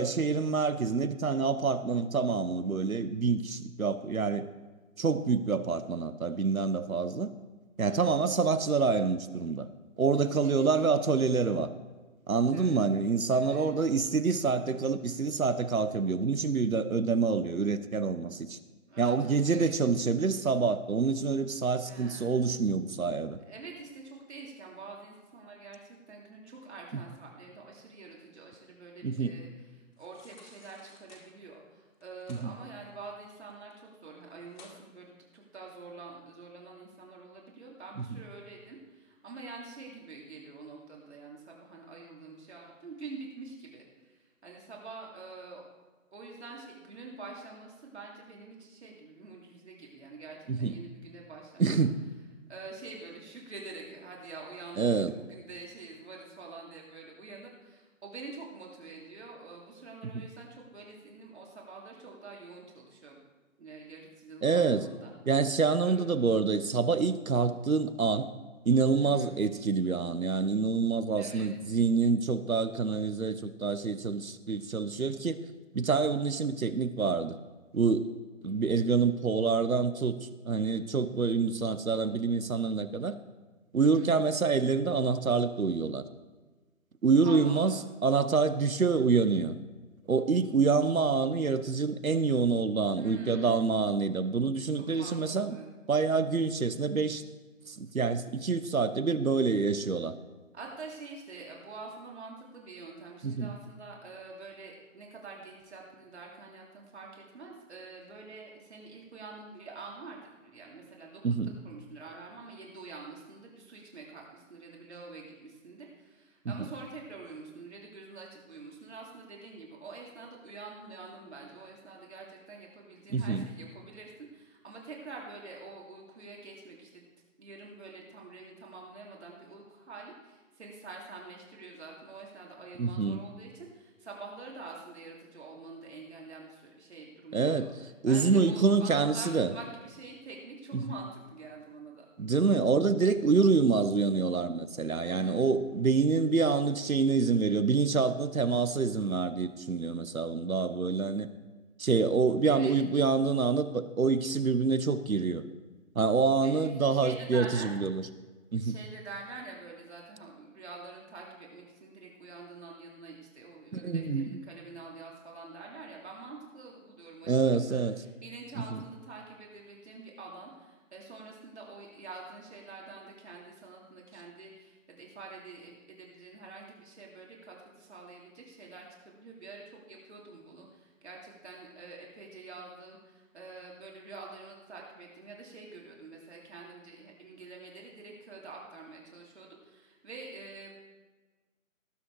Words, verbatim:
Şehrin merkezinde bir tane apartmanın tamamını böyle bin kişilik bir ap- yani çok büyük bir apartman, hatta binden de fazla. Yani tamamen sanatçılara ayrılmış durumda. Orada kalıyorlar ve atölyeleri var. Anladın mı? Hani insanlar orada istediği saatte kalıp istediği saatte kalkabiliyor. Bunun için bir öde- ödeme alıyor üretken olması için. Yani o gece de çalışabilir, sabah da. Onun için öyle bir saat sıkıntısı oluşmuyor bu sayede. Evet işte çok değişken. Bazı insanlar gerçekten günün çok erken saatlerinde aşırı yaratıcı, aşırı böyle e, ortaya bir şeyler çıkarabiliyor. Ee, ama yani bazı insanlar çok zor. Hani ayılması böyle çok daha zorlan, zorlanan insanlar olabiliyor. Ben bir süre öyleydim. Ama yani şey gibi geliyor o noktada da, yani sabah hani ayıldım, bir şey yaptım, gün bitmiş gibi. Hani sabah e, o yüzden şey, günün başlaması bence benim için şey gibi, bir mucize gibi. Yani gerçekten yeni bir güne başlamak. Ee, şey böyle şükrederek, hadi ya uyandık işte, Evet. bugün de şeyiz, varız falan diye böyle uyanıp, o beni çok motive ediyor. Ee, bu sıralar o yüzden çok böyle zihnim o sabahları çok daha yoğun çalışıyor e, yaratıcılık Evet. anlamında. Yani şey anlamında da bu arada sabah ilk kalktığın an Hı inanılmaz hı. etkili bir an. Yani inanılmaz, aslında Evet. zihnin çok daha kanalize, çok daha şey çalış, çalışıyor ki bir tane bunun için bir teknik vardı. Bu Edgar Allan Poe'lardan tut, hani çok böyle ünlü sanatçılardan, bilim insanlarına kadar Hı hı. uyurken mesela ellerinde anahtarlıkla uyuyorlar. Uyur Allah uyumaz Allah. anahtar düşüyor ve uyanıyor. O ilk uyanma anı yaratıcının en yoğun olduğu an, uykuya Hmm, dalma anıydı. Bunu çok düşündükleri için mesela mantıklı. bayağı gün içerisinde beş, yani iki üç saatte bir böyle yaşıyorlar. Hatta şey işte, e, bu aslında mantıklı bir yöntem. Şimdi aslında e, böyle ne kadar geç yattın, erken yattığın fark etmez. E, böyle senin ilk uyandığın bir an vardır. Yani mesela dokuzda kurmuşsundur alarmı ama yedide uyanmışsındır. Bir su içmeye kalkmışsındır ya da bir lavaboya gitmişsindir. Ama sonra tekrar uyumuşsundur ya da gözünü açıp uyumuşsundur. Aslında dediğin gibi o esnada uyandın uyandın bence. O esnada gerçekten yapabileceğin her şeyi yapabilirsin. Ama tekrar böyle o uykuya geçmek, işte t- yarım böyle tam R E M'i tamamlayamadan bir uyku hali seni sersemleştiriyor zaten. O esnada ayılman zor olduğu için sabahları da aslında yaratıcı olmanı da engelleyen bir sü- şey durum oluyor. Evet, Bence uzun de bu uykunun kendisi de. anahtarlık gibi şey, teknik çok mantıklı geldi bana da. Değil mi? Orada direkt uyur uyumaz uyanıyorlar mesela. Hı Yani hı. o beynin bir anlık şeyine izin veriyor. Bilinçaltına temasa izin verdiği düşünülüyor mesela, bunu daha böyle hani şey, o bir anda uyup Evet. uyandığın anda o ikisi birbirine çok giriyor. Hani o Evet anı işte şey daha de yaratıcı derler. buluyorlar. Şey de derler ya, böyle zaten ha- rüyalarını takip etmek için direkt uyandığın an yanına işte o e, defterini kalemini al yaz falan derler ya, ben mantıklı buluyorum Evet, açıkçası. evet. Bilinçaltında takip edebileceğin bir alan. E, sonrasında o yazdığın şeylerden de kendi sanatında kendi ya da ifade ede- edebileceğin herhangi bir şeye böyle katkıda sağlayabilecek şeyler çıkabiliyor. Bir ara çok yapıyordum bunu. Gerçekten e, epeyce yazdım, e, böyle rüyalarımı takip ettim ya da şey görüyordum, mesela kendimce imgelemeleri direkt kağıda aktarmaya çalışıyordum ve e,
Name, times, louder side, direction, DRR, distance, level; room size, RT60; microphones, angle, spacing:
voice 1, 0.0-4.5 5.0-7.3 7.8-9.7 10.0-11.7 12.3-18.6 19.0-23.4 26.9-27.0 29.0-29.4 32.3-32.5 38.0-38.1 50.5-50.7 51.6-52.0 54.8-55.1 64.4-64.9 65.3-68.3 68.6-75.4 75.7-77.4 77.7-78.1 78.4-83.2 83.7-86.0 87.0-89.6 90.1-95.6 95.9-97.2 97.7-100.2 103.2-103.5 111.2-111.5 116.4-116.7 123.1-123.5 132.8-133.2 137.3-137.7 138.0-139.5 140.7-140.8 142.2-151.3 151.8-155.4 155.9-158.0 158.5-158.8 163.7-164.4 167.3-168.0 168.7-168.8, right 5 dB, 85° right, 13 dB, 1.1 m, -27 dB
voice 2, 7.8-8.2 9.9-10.7 12.5-12.8 13.3-13.7 18.9-19.7 21.8-22.3 23.5-45.6 46.1-51.7 52.5-63.2 63.6-65.1 65.8-65.9 69.0-69.3 71.1-71.6 83.8-84.1 87.2-87.8 92.9-93.6 94.7-95.7 100.5-127.0 127.4-137.7 138.1-142.1 145.0-145.4 152.4-152.7 156.4-157.7 158.5-190.8, right 4 dB, 55° right, -2 dB, 3.0 m, -46 dB
sound 1, 29.9-31.3 31.9-32.5 32.8-33.7 34.0-34.1 34.5-34.8 35.3-35.4, left 4 dB, 35° left, 2.0 m, -56 dB
19.0 x 6.7 x 4.8 m, 1.3 s
figure-of-eight pair, 160°, 41 cm